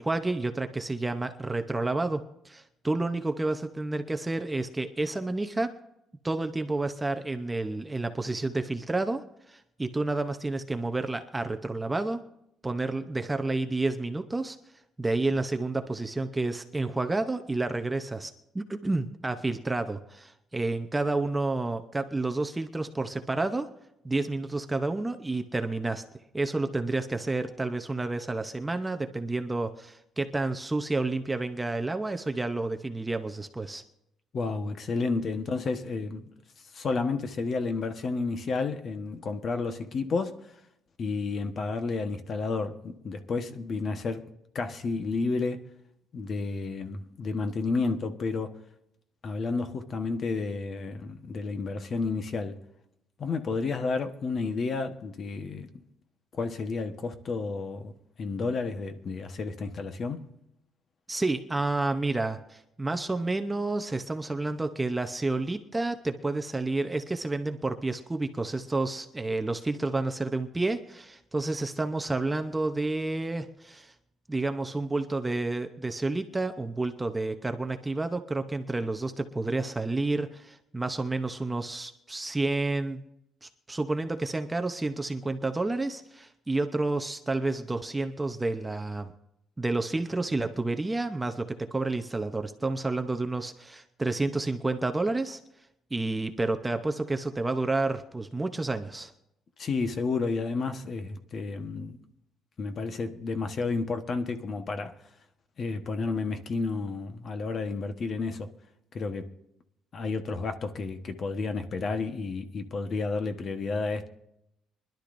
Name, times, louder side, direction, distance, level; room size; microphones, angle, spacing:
voice 1, 0.0-5.7 6.2-12.2 12.6-14.6 15.0-23.7 24.0-26.0 26.3-33.8 61.1-73.9 74.3-83.0 83.4-89.1 89.6-95.4 95.9-99.1, right 2 dB, 10° right, 0.7 m, -30 dB
voice 2, 34.3-36.3 36.7-40.4 41.0-44.2 44.5-45.7 46.1-48.5 49.2-52.6 53.2-55.7 56.3-57.9 58.2-60.3 99.6-102.0 102.6-104.9 105.6-108.5 108.9-109.3 109.9-114.1, left 4 dB, 35° left, 1.1 m, -31 dB
24.0 x 11.5 x 2.6 m
cardioid pair, 155°, 0 cm